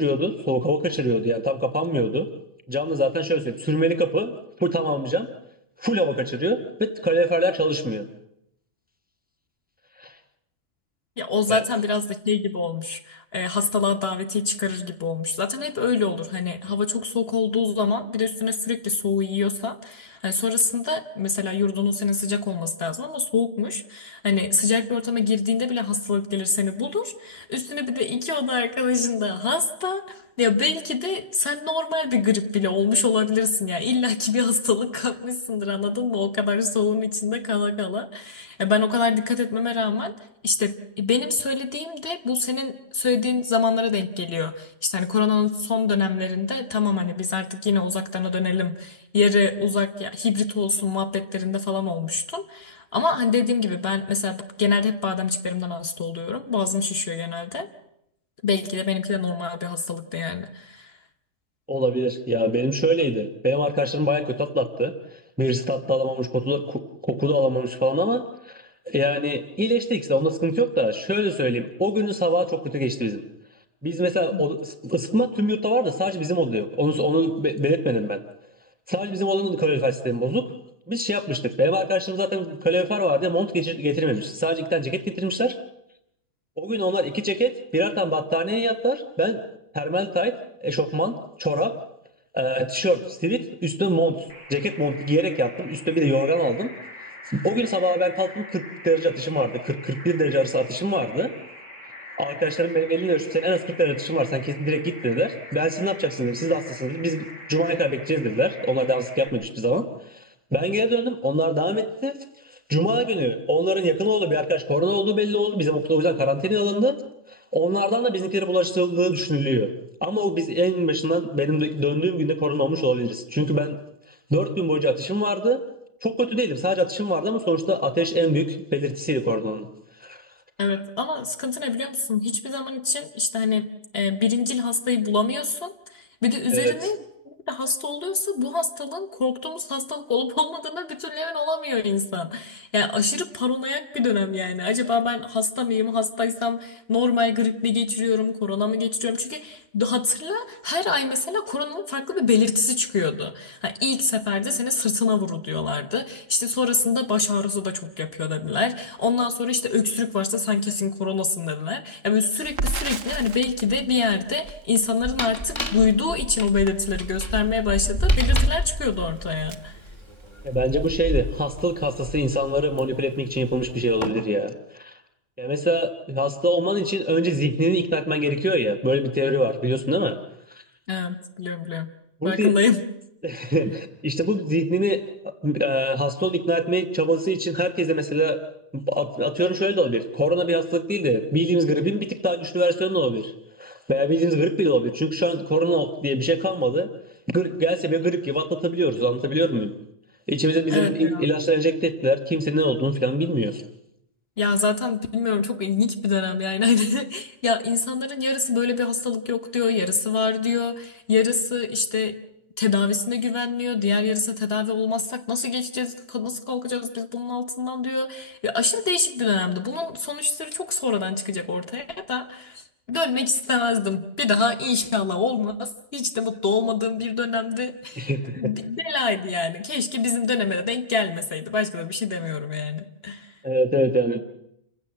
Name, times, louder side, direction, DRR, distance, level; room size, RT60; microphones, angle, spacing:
voice 1, 0.0-2.3 2.7-5.3 5.8-8.0 10.0-10.1 11.5-11.6 61.7-64.9 65.4-73.2 73.8-78.2 78.9-80.4 80.9-85.5 86.6-89.4 89.7-90.3 90.6-91.8 92.3-96.7 97.3-101.3 102.2-110.2 110.5-112.2 112.7-117.0 117.3-119.7 120.0-123.8 124.3-125.6 126.0-129.7 130.0-130.2 136.5-136.9 170.4-174.9 175.4-180.2 182.2-182.5 183.2-185.0 185.4-188.4 188.7-193.3 193.6-196.9 197.3-199.7 200.3-203.6 228.0-228.5 233.4-234.2, equal, 5° right, 8 dB, 1.2 m, -23 dB
voice 2, 11.2-40.1 40.4-57.7 58.4-60.9 74.3-74.4 130.6-133.7 133.9-137.0 137.3-169.8 180.9-181.9 182.2-182.8 200.7-201.3 204.4-212.2 212.6-233.3, left 5 dB, 50° left, 9 dB, 1.2 m, -24 dB
sound 1, 94.3-109.3, left 1 dB, 65° left, 4.9 m, -42 dB
Crackle, 162.4-170.5 170.8-171.0 171.3-172.0, right 3 dB, 70° right, 1.6 m, -35 dB
sound 2, 165.0-172.8 173.5-174.1, equal, 20° left, 2.7 m, -27 dB
28.0 x 16.0 x 7.4 m, 0.79 s
omnidirectional pair, 1.4 m